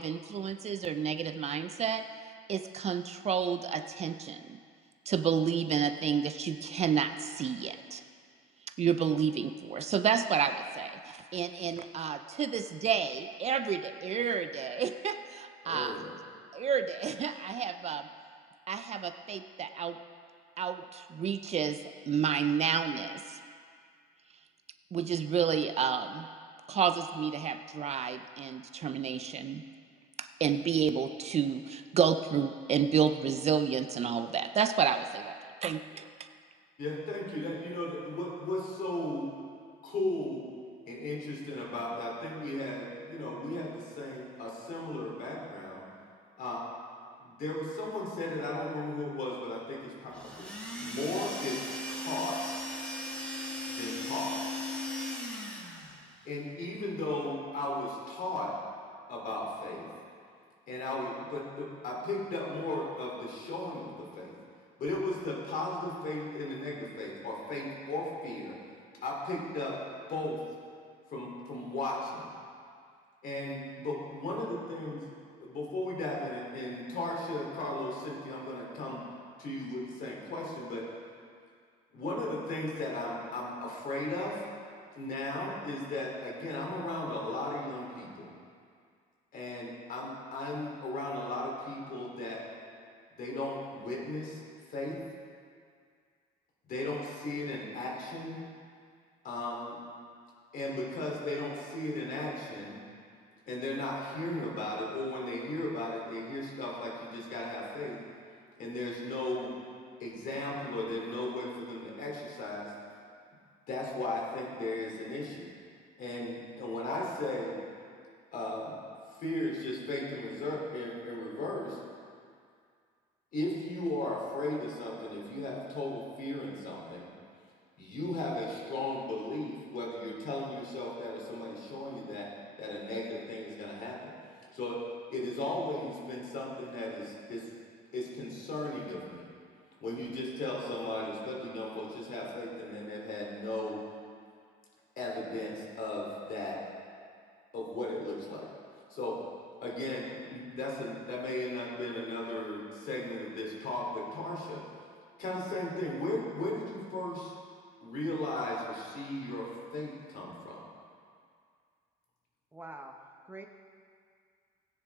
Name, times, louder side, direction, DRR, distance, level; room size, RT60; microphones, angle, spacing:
voice 1, 0.0-2.0 2.5-4.6 5.1-8.0 8.7-16.0 16.5-18.1 18.7-20.0 20.6-21.8 22.1-23.4 24.9-26.3 26.7-29.6 30.2-35.3 35.6-36.0, right 7 dB, 40° right, 9 dB, 0.5 m, -30 dB
voice 2, 15.6-16.1 36.8-39.3 39.8-40.4 40.9-45.8 46.4-46.6 47.2-50.5 50.8-52.6 53.7-54.3 56.2-58.6 59.1-59.9 60.7-64.4 64.8-68.6 69.0-69.8 70.1-70.4 71.1-72.2 73.2-75.0 75.4-79.0 79.4-80.9 81.9-84.4 84.9-88.3 89.3-92.4 93.1-94.4 94.7-95.0 96.7-98.4 99.2-99.8 100.5-102.8 103.5-108.0 108.6-109.5 110.0-112.7 113.7-115.5 116.0-117.6 118.3-118.8 119.2-121.8 123.3-127.1 127.8-132.3 132.6-134.1 134.5-134.8 135.1-137.5 137.9-139.3 139.8-143.8 145.0-146.6 147.5-148.5 148.9-149.2 149.6-154.6 155.2-157.3 157.8-160.6, left 1 dB, 55° left, -2 dB, 3.4 m, -36 dB
sending machine, 50.1-56.0, left 1 dB, 5° left, 2.1 m, -38 dB
voice 3, 162.5-163.5, right 2 dB, 10° right, 3 dB, 0.8 m, -46 dB
17.5 x 9.7 x 3.6 m, 2.1 s
cardioid pair, 110°, 17 cm